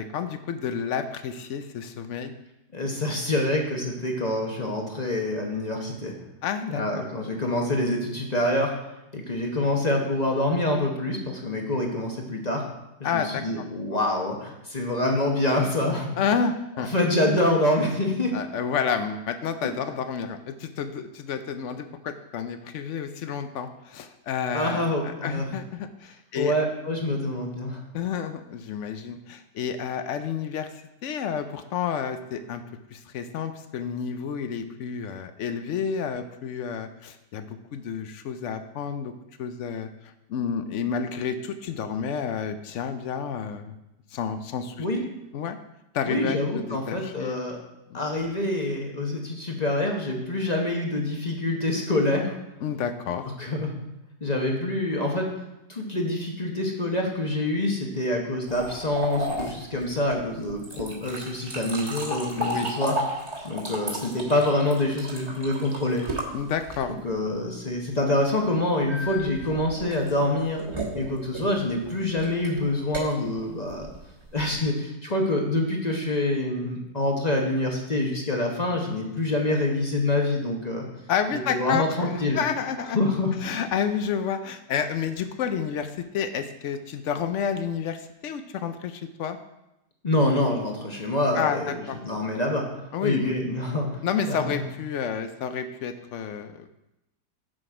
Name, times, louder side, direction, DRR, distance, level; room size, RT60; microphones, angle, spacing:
voice 1, 0.0-2.3 6.4-6.8 13.0-13.6 16.2-16.9 18.3-24.8 25.2-26.5 27.9-30.7 31.0-32.6 32.9-39.1 39.4-43.7 44.1-44.8 45.3-45.6 45.9-47.4 47.9-48.1 52.6-53.3 62.4-62.7 66.3-66.9 81.1-83.0 83.4-89.4 91.3-92.0 92.9-93.3 94.0-96.7, left 7 dB, 75° left, 9 dB, 0.7 m, -30 dB
voice 2, 2.7-6.1 6.7-8.7 9.1-12.6 13.1-16.1 16.8-18.3 24.5-25.5 26.3-27.8 44.8-45.0 46.1-47.6 47.9-52.3 53.4-53.7 54.2-55.3 55.7-62.9 63.4-66.0 67.0-70.6 70.9-73.9 74.3-80.9 81.5-82.4 82.9-83.5 90.0-92.7 93.0-94.0 94.3-94.6, left 1 dB, 30° left, 1 dB, 0.9 m, -26 dB
sound 1, 58.5-67.1 68.9-74.6, right 1 dB, 25° right, 1.3 m, -34 dB
7.6 x 5.9 x 4.9 m, 0.92 s
omnidirectional pair, 1.8 m